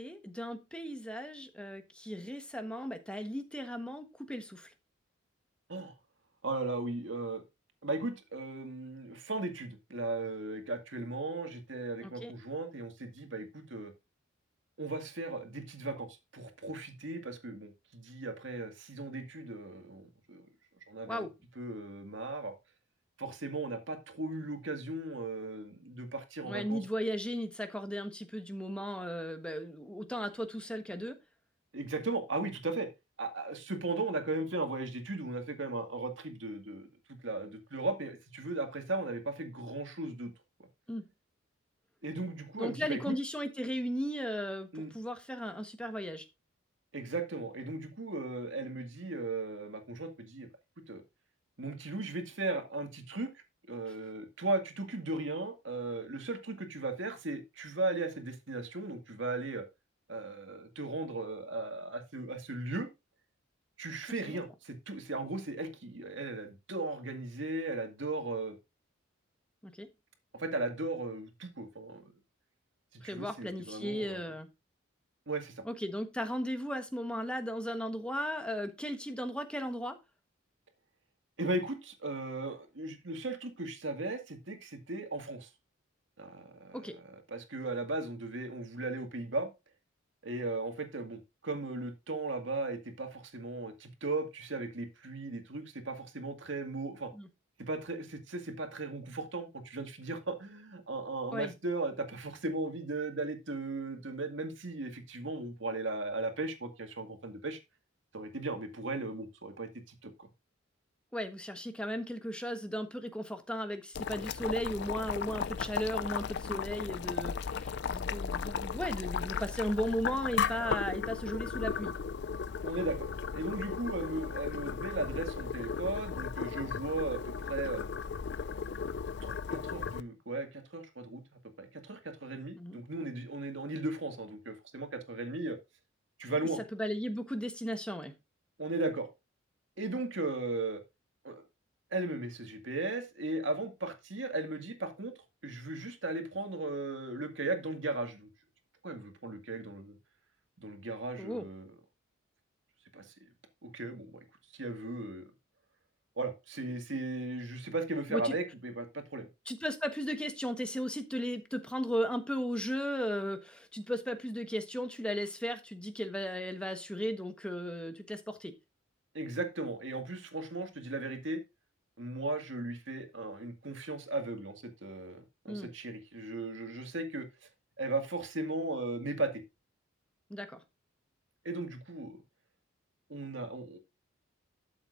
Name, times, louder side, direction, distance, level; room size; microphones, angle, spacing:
voice 1, 0.0-4.7 12.0-12.3 21.1-21.3 26.4-31.2 40.9-41.1 42.6-46.3 64.2-64.4 69.6-69.9 73.0-74.5 75.6-80.0 86.7-87.0 97.1-97.3 101.3-101.5 111.1-121.9 132.6-132.8 136.7-138.1 151.2-151.4 158.1-158.3 159.5-168.5 175.5-175.7 180.3-180.6, equal, 5° left, 1.3 m, -36 dB
voice 2, 6.4-7.4 7.8-13.9 14.8-20.5 20.9-21.3 21.6-22.5 23.2-26.8 31.7-32.9 33.2-36.9 37.2-40.3 42.0-43.2 44.7-44.9 46.9-50.5 50.9-51.0 51.6-59.6 60.1-62.9 63.8-68.6 70.3-72.1 72.9-74.3 75.3-75.6 81.4-85.5 86.2-89.5 90.2-97.1 97.6-107.6 108.1-110.3 122.6-123.1 123.3-127.8 129.2-131.2 131.6-135.6 136.2-136.6 138.6-139.1 139.8-140.8 141.2-141.4 141.9-145.1 145.4-148.3 148.8-150.0 150.6-151.7 152.9-153.3 153.6-154.2 154.5-155.3 156.2-159.3 169.1-171.4 172.0-177.5 177.8-179.4 181.4-182.2 183.1-183.8, right 2 dB, 65° right, 2.1 m, -37 dB
Boiling, 113.9-130.0, left 6 dB, 55° left, 0.4 m, -36 dB
12.5 x 7.6 x 2.6 m
head